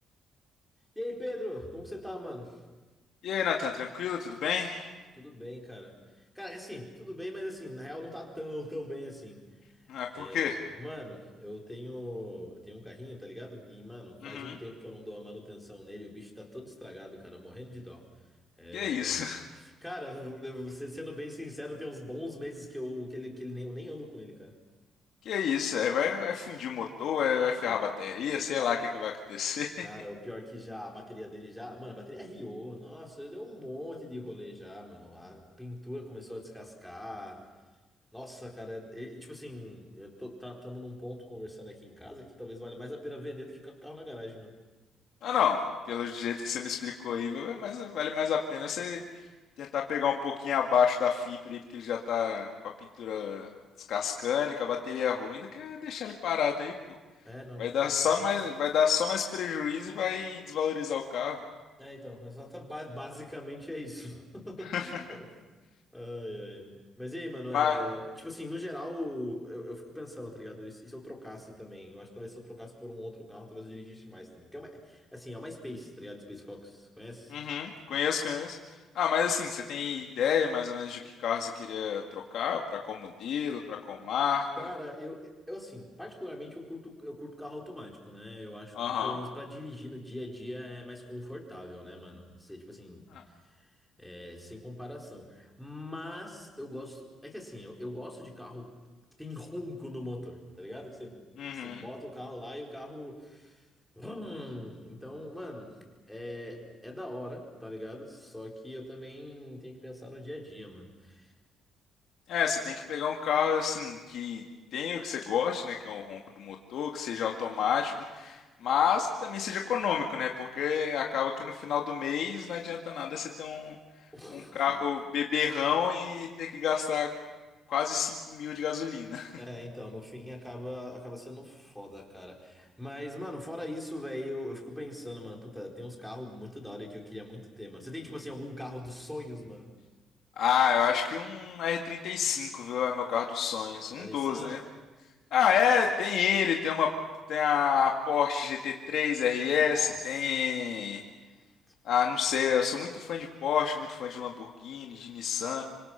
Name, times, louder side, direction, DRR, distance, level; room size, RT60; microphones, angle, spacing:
voice 1, 1.0-2.6 5.1-9.4 10.1-18.0 18.6-19.3 19.6-24.5 29.8-37.4 38.1-44.5 57.2-58.2 61.8-65.3 65.9-77.3 84.6-93.1 93.5-93.7 94.0-98.7 99.2-103.7 104.0-105.8 106.1-111.3 124.1-124.6 129.4-139.7 143.9-144.6 149.7-150.7, left 1 dB, ahead, -1 dB, 4.5 m, -42 dB
voice 2, 3.2-4.9 9.9-10.6 14.2-14.6 18.7-19.4 25.3-29.8 45.2-45.6 45.9-49.0 49.6-52.5 53.0-53.5 53.9-56.7 57.6-61.4 64.7-65.0 67.5-67.8 77.3-78.6 78.9-84.5 88.8-89.2 101.4-101.8 112.3-114.4 114.7-123.8 124.3-127.1 127.7-129.3 140.4-144.6 145.3-146.9 147.3-151.0 151.9-155.6, left 7 dB, 65° left, 1 dB, 2.0 m, -29 dB
27.0 x 24.5 x 5.9 m, 1.2 s
cardioid pair, 140°, 0 cm